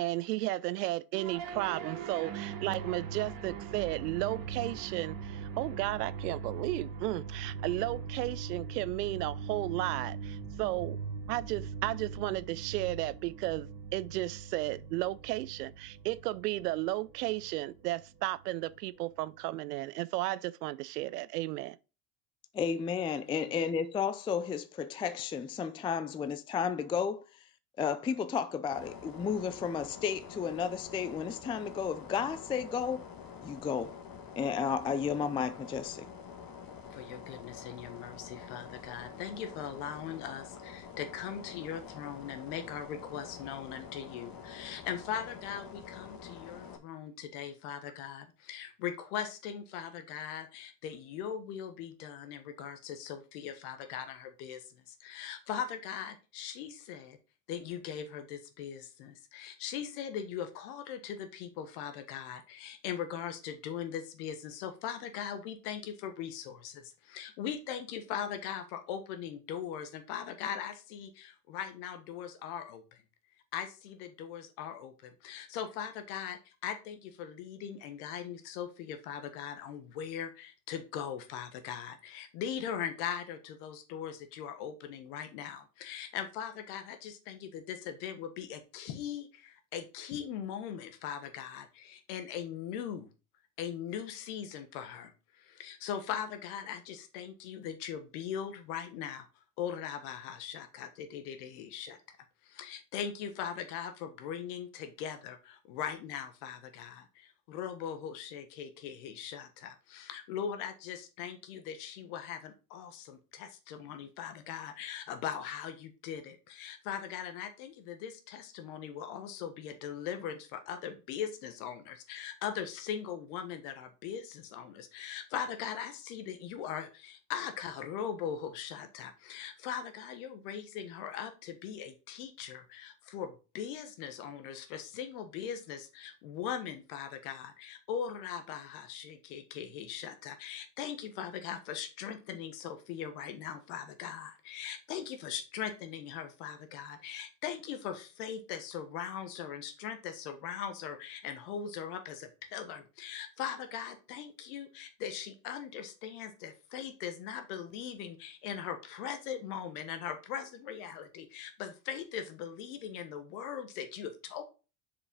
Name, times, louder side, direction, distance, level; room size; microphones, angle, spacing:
voice 1, 0.0-11.0 11.3-21.8, right 17 dB, 75° right, 0.6 m, -34 dB
sound 1, 1.1-19.4, right 6 dB, 45° right, 1.5 m, -41 dB
voice 2, 22.5-27.2 27.8-33.0 33.4-34.0 34.4-36.1, left 7 dB, 15° left, 0.3 m, -32 dB
voice 3, 23.3-23.6 36.9-57.2 57.5-73.0 73.5-93.1 93.6-95.1 95.4-99.3 99.6-102.2 102.4-164.4, left 8 dB, 70° left, 1.4 m, -40 dB
sound 2, 28.7-46.8, left 7 dB, 45° left, 1.4 m, -47 dB
6.6 x 5.0 x 3.7 m
hypercardioid pair, 75°, 48 cm